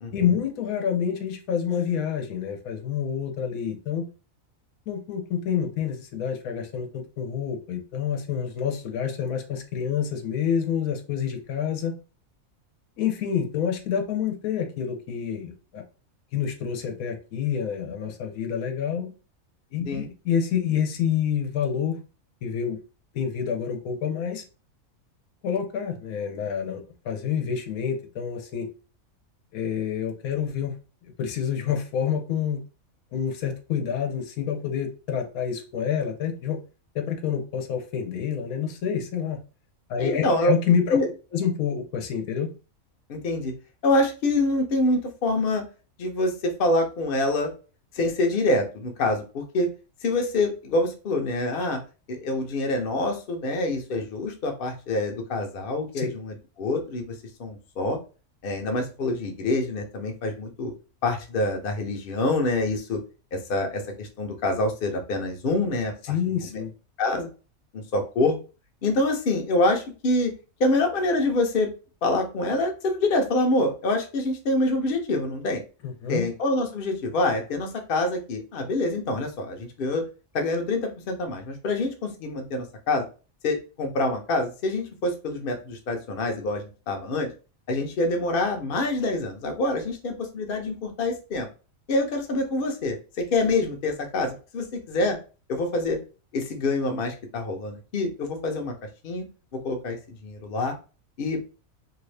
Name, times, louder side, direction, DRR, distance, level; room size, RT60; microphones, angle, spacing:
voice 1, 0.1-4.1 4.9-12.0 13.0-15.8 16.3-19.1 19.7-22.0 22.4-22.8 23.1-24.4 25.4-28.7 29.5-30.7 31.0-32.6 33.1-36.6 36.9-39.4 39.9-41.0 41.3-42.5 56.0-56.1 66.0-66.7 75.8-76.3, left 8 dB, 90° left, 5 dB, 1.1 m, -28 dB
voice 2, 40.0-40.5 40.9-41.1 43.1-43.5 43.8-45.6 46.0-47.5 47.9-49.7 50.0-51.8 52.1-57.1 57.4-58.0 58.4-60.7 61.0-63.0 63.3-65.9 66.3-66.6 67.0-67.3 67.7-68.4 68.8-70.3 70.6-71.7 72.0-75.6 76.1-80.0 80.3-83.0 83.4-87.3 87.7-91.5 91.9-95.2 95.5-96.0 96.3-98.7 99.0-99.2 99.5-100.7 101.2-101.4, left 2 dB, 50° left, 4 dB, 0.7 m, -26 dB
2.7 x 2.6 x 3.2 m, 0.34 s
omnidirectional pair, 1.5 m